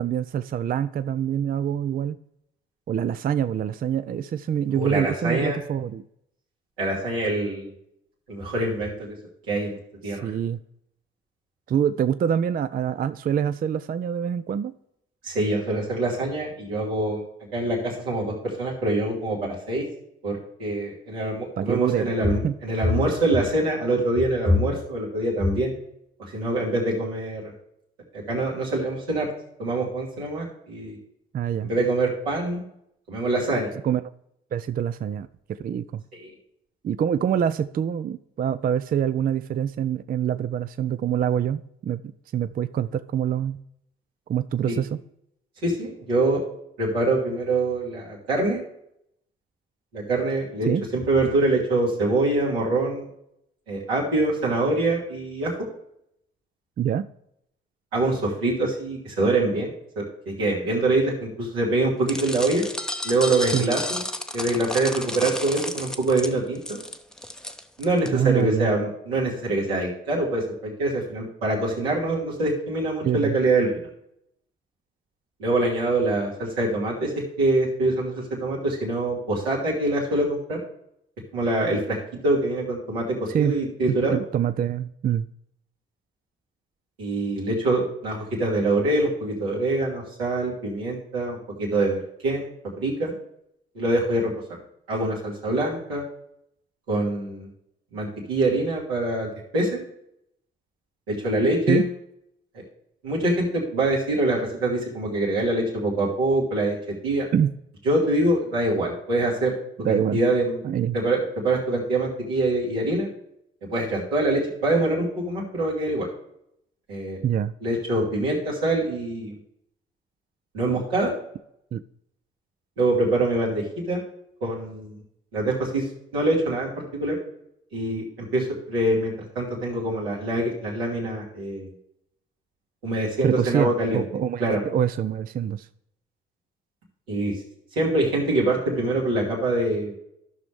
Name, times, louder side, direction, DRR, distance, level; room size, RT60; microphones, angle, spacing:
voice 1, 0.0-2.2 2.9-6.0 10.1-10.6 11.7-14.7 21.6-22.1 22.4-22.6 31.3-31.7 33.8-34.1 34.5-35.3 35.6-36.0 36.8-42.0 42.3-43.6 44.3-45.0 50.7-50.8 56.8-57.1 63.5-63.7 68.1-68.7 73.0-73.4 83.3-83.6 83.9-85.3 101.7-101.8 107.3-107.5 109.8-110.2 110.6-111.0 117.2-117.5 121.7-121.8 133.2-135.7, right 9 dB, 30° right, 13 dB, 0.4 m, -25 dB
voice 2, 4.7-5.6 6.8-7.7 8.3-9.2 9.5-9.8 10.0-10.3 15.2-17.2 17.5-19.8 20.2-25.7 26.2-27.5 28.1-29.3 29.6-31.0 31.6-32.6 33.1-33.7 36.1-36.3 44.7-44.8 45.6-46.4 46.8-48.6 49.9-53.1 53.7-55.5 57.9-62.7 63.0-64.0 64.3-66.8 67.8-73.7 75.4-77.1 77.4-80.6 81.3-82.0 82.2-84.2 87.0-92.5 92.8-93.1 93.7-94.6 94.9-96.0 96.9-97.5 97.9-99.8 101.1-101.9 103.0-107.3 107.9-110.6 110.9-113.1 113.7-116.1 116.9-117.2 117.6-119.4 120.5-121.1 122.8-124.0 124.4-125.0 125.3-125.9 126.1-127.2 127.7-128.0 128.3-131.7 132.8-134.0 134.4-134.6 137.1-137.3 137.8-139.9, right 2 dB, 80° right, -5 dB, 2.5 m, -24 dB
sound 1, 62.1-68.1, left 1 dB, ahead, 0.7 m, -32 dB
13.5 x 6.1 x 3.3 m, 0.77 s
figure-of-eight pair, 40°, 30 cm